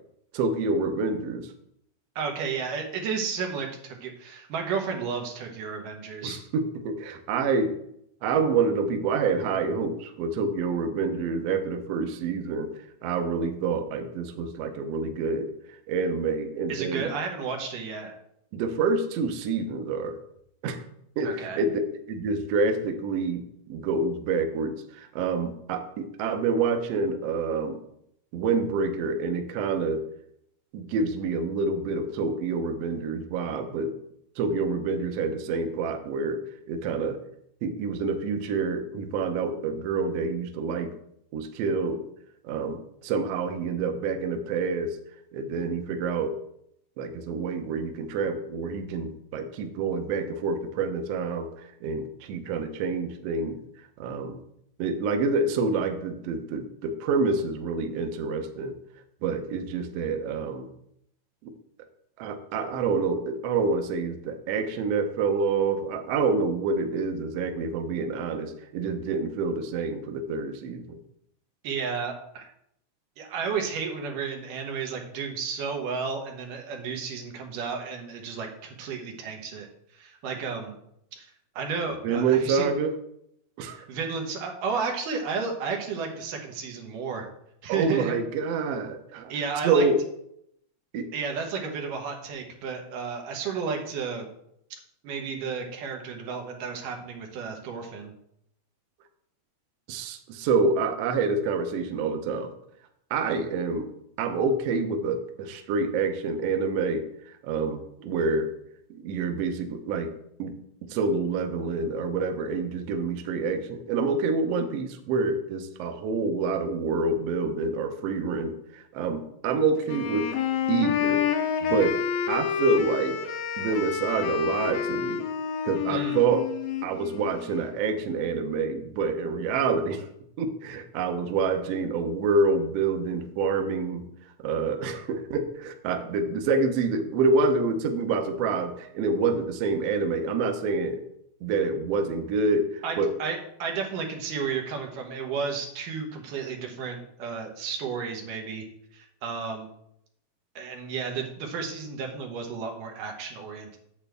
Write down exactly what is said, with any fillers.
Tokyo Revengers. Okay, yeah, it, it is similar to Tokyo. My girlfriend loves Tokyo Revengers. I, I'm one of the people, I had high hopes for Tokyo Revengers after the first season. I really thought like this was like a really good anime. And is it good? I haven't watched it yet. The first two seasons are. Okay. it, it just drastically goes backwards. Um, I, I've been watching um, Windbreaker, and it kind of gives me a little bit of Tokyo Revengers vibe, but Tokyo Revengers had the same plot where it kind of, he, he was in the future, he found out a girl that he used to like was killed. Um, somehow he ended up back in the past, and then he figured out like it's a way where you can travel, where he can like keep going back and forth to present time and keep trying to change things. Um, it, like is it so like the, the the the premise is really interesting, but it's just that um, I, I I don't know. I don't want to say it's the action that fell off. I, I don't know what it is exactly. If I'm being honest, it just didn't feel the same for the third season. Yeah. Yeah, I always hate whenever the anime is like doing so well and then a, a new season comes out and it just like completely tanks it. Like, um, I know. Vinland uh, Saga? Vinland Saga. Oh, actually, I I actually like the second season more. Oh my god. Yeah, so, I liked. Yeah, that's like a bit of a hot take, but uh, I sort of liked uh, maybe the character development that was happening with uh, Thorfinn. So I, I had this conversation all the time. I am I'm okay with a, a straight action anime um, where you're basically like solo leveling or whatever, and you're just giving me straight action. And I'm okay with One Piece where it's a whole lot of world building or free run. Um, I'm okay with either, but I feel like Vinland Saga lied to me because I thought I was watching an action anime, but in reality, I was watching a world building farming. Uh, I, the, the second season, what it was, it took me by surprise, and it wasn't the same anime. I'm not saying that it wasn't good. I, but I, I definitely can see where you're coming from. It was two completely different uh, stories, maybe. Um, and yeah, the, the first season definitely was a lot more action oriented.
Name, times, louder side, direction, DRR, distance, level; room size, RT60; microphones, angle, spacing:
voice 1, 0.3-1.5 6.2-7.8 8.2-12.7 13.0-15.5 15.9-17.1 18.5-20.2 20.6-20.8 21.2-21.8 22.1-27.8 28.3-30.0 30.7-33.9 34.4-36.4 36.7-37.2 37.6-40.9 41.3-42.1 42.4-45.0 45.3-46.3 47.0-53.6 54.0-54.4 54.8-58.7 59.2-60.7 61.4-61.5 62.2-71.0 82.0-82.9 83.6-83.8 87.7-89.3 89.6-90.0 90.9-91.1 99.9-102.5 103.1-103.9 104.2-108.5 108.9-110.1 110.4-110.6 110.9-120.3 120.7-122.0 122.3-123.2 123.6-125.2 125.6-126.4 126.8-130.1 130.4-134.0 134.4-141.0 141.4-143.1, right 4 dB, 70° right, 6 dB, 1.6 m, -27 dB
voice 2, 2.2-6.4 16.7-18.1 21.2-21.6 71.6-72.5 73.2-80.8 81.2-81.3 81.6-82.7 83.7-87.3 87.6-88.2 89.3-89.8 91.1-94.3 95.0-98.1 125.9-126.2 142.8-148.7 148.9-149.7 150.6-153.8, right 5 dB, 90° right, 2 dB, 2.8 m, -32 dB
Wind instrument woodwind instrument, 119.8-127.7, left 8 dB, 70° left, 1.6 m, -29 dB
8.4 x 7.8 x 3.5 m, 0.74 s
omnidirectional pair, 3.6 m